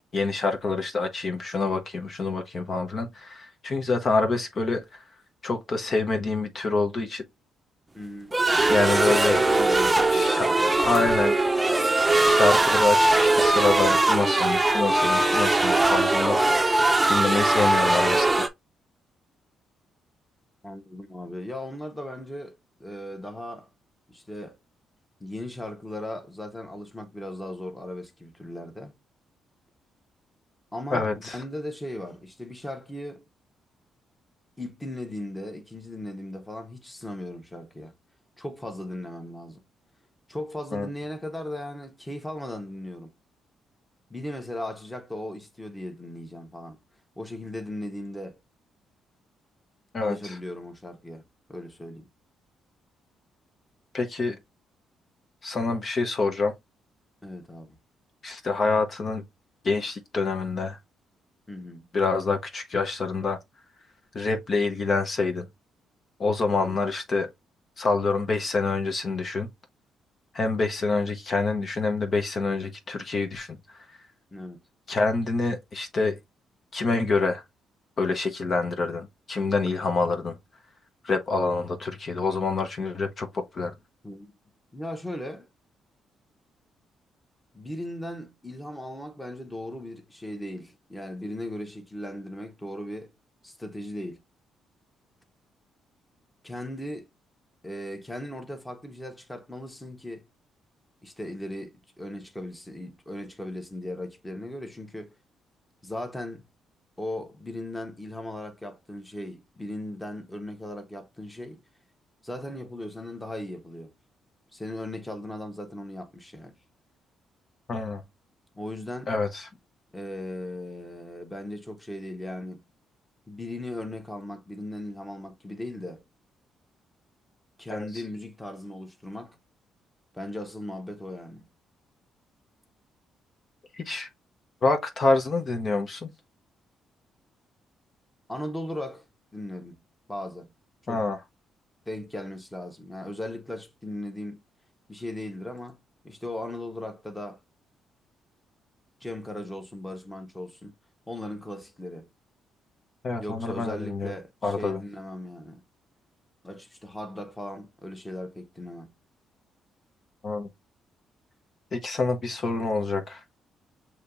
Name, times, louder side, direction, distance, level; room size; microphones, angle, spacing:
voice 1, 0.1-5.0 5.4-7.2 8.7-9.4 10.1-10.5 10.8-11.4 12.2-16.4 17.1-18.5 30.9-31.4 40.7-40.9 49.9-50.4 53.9-54.4 55.4-56.5 58.2-59.2 59.6-60.8 61.9-63.4 64.1-65.4 66.2-67.3 67.8-69.5 70.3-74.0 74.9-76.2 76.7-77.4 78.0-80.4 81.0-83.7 117.7-118.0 119.1-119.4 127.7-127.9 133.7-134.1 134.6-136.1 140.9-141.2 153.0-154.1 154.4-154.8 160.2-160.5 161.7-163.2, left 3 dB, 45° left, 0.9 m, -26 dB
voice 2, 7.9-8.4 9.1-11.1 20.6-23.7 24.1-24.6 25.2-28.9 30.7-33.2 34.6-37.9 38.4-39.7 40.3-43.1 44.1-46.8 47.2-48.4 50.0-51.2 51.5-52.1 57.2-57.8 61.5-61.9 66.6-66.8 74.3-74.6 84.0-84.3 84.7-85.5 87.5-93.1 93.4-94.2 96.4-97.1 97.6-100.3 101.0-105.1 105.8-106.4 107.0-111.6 112.2-113.9 114.5-116.6 118.5-119.1 119.9-122.6 123.3-126.0 127.6-129.3 130.1-131.5 138.3-139.1 139.3-139.8 140.1-140.5 140.9-141.0 141.9-144.4 144.9-145.8 146.0-147.4 149.0-150.7 151.1-152.1 153.2-155.6 156.4-159.0, left 1 dB, 10° left, 1.2 m, -37 dB
sound 1, 8.3-18.5, right 2 dB, 15° right, 0.7 m, -21 dB
6.4 x 2.9 x 2.5 m
cardioid pair, 90°, 0 cm